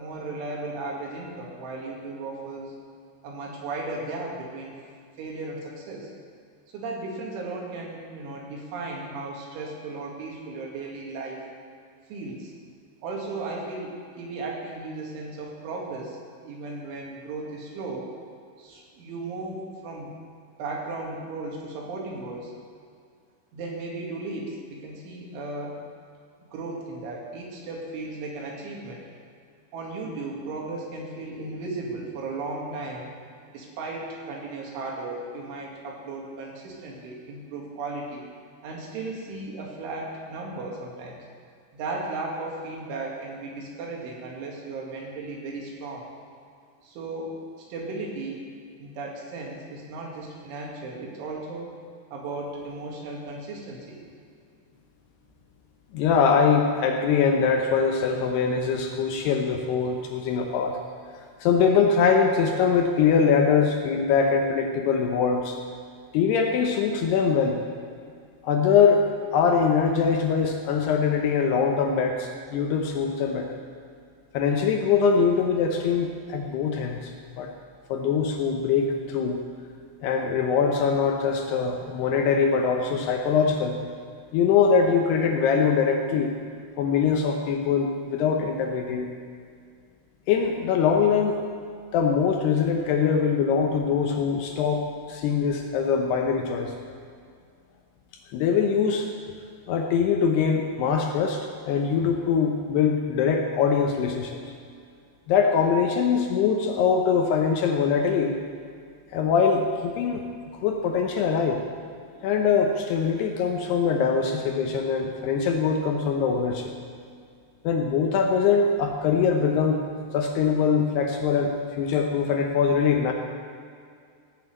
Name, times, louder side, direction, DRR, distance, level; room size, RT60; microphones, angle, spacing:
voice 1, 0.0-2.7 3.2-4.8 5.2-6.1 6.7-11.4 12.1-12.5 13.0-16.2 16.4-18.1 18.6-20.1 20.6-22.5 23.5-25.8 26.5-29.0 29.7-33.1 33.5-38.3 38.6-41.2 41.7-46.1 46.8-48.4 48.8-51.9 52.1-54.0, right 3 dB, 85° right, -2 dB, 4.6 m, -35 dB
voice 2, 55.9-60.8 61.4-65.6 66.1-67.6 68.4-69.0 69.3-73.6 74.3-77.1 77.4-77.5 77.9-79.4 80.0-83.8 84.3-86.3 86.8-89.1 90.3-91.4 91.9-96.7 98.3-99.1 99.7-104.4 105.3-108.4 109.1-110.3 110.6-111.6 112.2-116.7 117.6-119.8 120.1-123.1, left 6 dB, 75° left, 2 dB, 2.6 m, -23 dB
16.5 x 6.7 x 8.1 m, 2.2 s
omnidirectional pair, 5.4 m